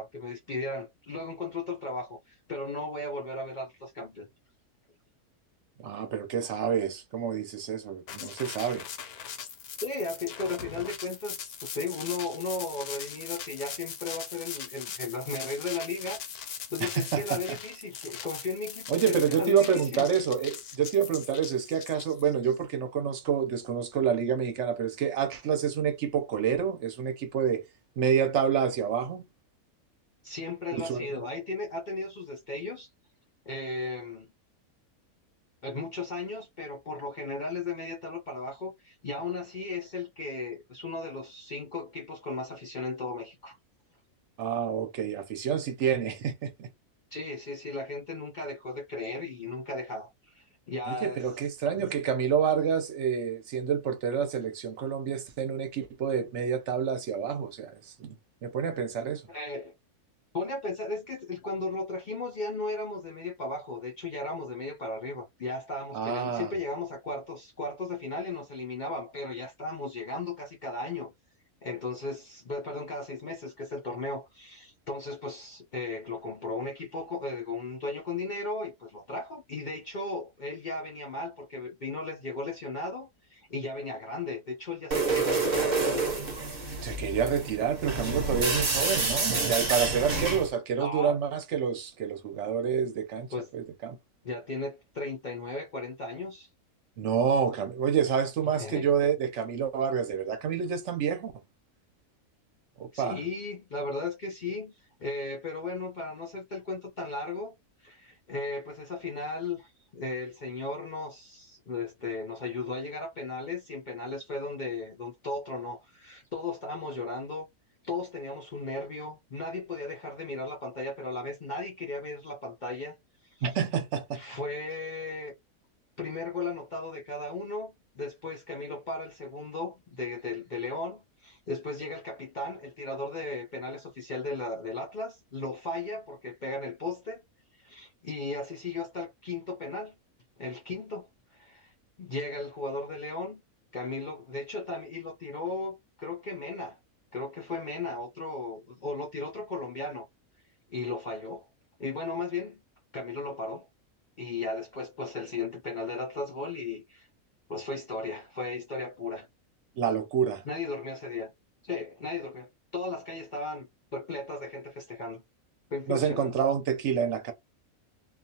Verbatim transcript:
que me despidieran. Luego encontré otro trabajo, pero no voy a volver a ver Atlas campeón. Ah, pero ¿qué sabes? ¿Cómo dices eso? No se sabe. Sí, pero al final de cuentas, pues sí, uno, uno redimido que ya siempre va a ser el, el, el asmerreír de la liga. Entonces es que la ve difícil, confío en mi equipo. Oye, pero yo te iba a preguntar difícil. eso, eh, yo te iba a preguntar eso, es que acaso, bueno, yo porque no conozco, desconozco la Liga Mexicana, pero es que Atlas es un equipo colero, es un equipo de media tabla hacia abajo. Siempre lo ha sido, ahí tiene, ha tenido sus destellos, eh, en muchos años, pero por lo general es de media tabla para abajo, y aún así es el que, es uno de los cinco equipos con más afición en todo México. Ah, ok, afición sí tiene. Sí, sí, sí, la gente nunca dejó de creer y nunca ha dejado. Ya Oye, es... pero qué extraño que Camilo Vargas, eh, siendo el portero de la Selección Colombia, esté en un equipo de media tabla hacia abajo, o sea, es, me pone a pensar eso. Eh, pone a pensar, es que cuando lo trajimos ya no éramos de medio para abajo, de hecho ya éramos de medio para arriba, ya estábamos ah. peleando, siempre llegamos a cuartos, cuartos de final y nos eliminaban, pero ya estábamos llegando casi cada año. Entonces, perdón, cada seis meses, que es el torneo. Entonces, pues, eh, lo compró un equipo, con, eh, un dueño con dinero y pues lo trajo. Y de hecho, él ya venía mal porque vino, les llegó lesionado y ya venía grande. De hecho, él ya se quería retirar. Se quería retirar, pero Camilo todavía es muy joven, ¿no? O sea, para ser arquero, los arqueros no. duran más que los, que los jugadores de cancha, pues, pues, de campo. Ya tiene treinta y nueve, cuarenta años. No, Cam... oye, ¿sabes tú más que yo de, de Camilo Vargas? ¿De verdad Camilo ya es tan viejo? Opa. Sí, la verdad es que sí, eh, pero bueno, para no hacerte el cuento tan largo, eh, pues esa final, eh, el señor nos, este, nos ayudó a llegar a penales, y en penales fue donde, donde todo tronó, todos estábamos llorando, todos teníamos un nervio, nadie podía dejar de mirar la pantalla, pero a la vez nadie quería ver la pantalla. Fue primer gol anotado de cada uno, después Camilo para el segundo de, de, de León. Después llega el capitán, el tirador de penales oficial de la, del Atlas, lo falla porque pega en el poste, y así siguió hasta el quinto penal, el quinto. Llega el jugador de León, Camilo, de hecho también, y lo tiró, creo que Mena, creo que fue Mena, otro, o lo tiró otro colombiano, y lo falló. Y bueno, más bien, Camilo lo paró, y ya después, pues el siguiente penal del Atlas gol, y pues fue historia, fue historia pura. La locura. Nadie durmió ese día. Sí, nadie durmió. Todas las calles estaban repletas de gente festejando. No se encontraba un tequila en la calle.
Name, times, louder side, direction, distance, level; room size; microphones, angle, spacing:
voice 1, 0.0-4.3 8.2-8.3 9.8-16.2 16.7-20.1 30.2-32.9 33.5-34.3 35.6-43.6 47.1-51.3 51.7-51.9 59.3-59.7 60.3-71.1 71.6-85.7 90.7-91.2 93.3-93.5 94.2-96.5 98.4-98.9 102.9-104.7 105.0-107.5 107.8-117.5 117.8-123.0 123.4-123.6 124.1-125.3 126.0-137.2 137.6-140.0 140.4-141.7 142.0-143.4 143.7-146.8 147.1-150.1 150.7-151.4 151.8-152.6 152.9-153.7 154.2-157.1 157.5-159.3 160.4-161.3 161.6-163.7 163.9-165.2 165.7-166.3, left 3 dB, 70° left, 0.4 m, -36 dB
voice 2, 5.8-8.8 16.8-17.6 18.9-27.6 28.0-29.2 30.7-31.1 44.4-46.7 50.9-58.2 58.4-59.2 65.9-66.5 86.8-93.3 93.5-94.0 97.0-101.3 102.8-103.2 123.4-124.2 159.8-160.4 165.9-167.3, right 7 dB, 60° right, 0.8 m, -28 dB
sound 1, 8.1-22.5, left 8 dB, 85° left, 1.1 m, -40 dB
sound 2, 84.9-90.5, right 3 dB, 35° right, 0.9 m, -28 dB
2.4 x 2.2 x 2.7 m
omnidirectional pair, 1.6 m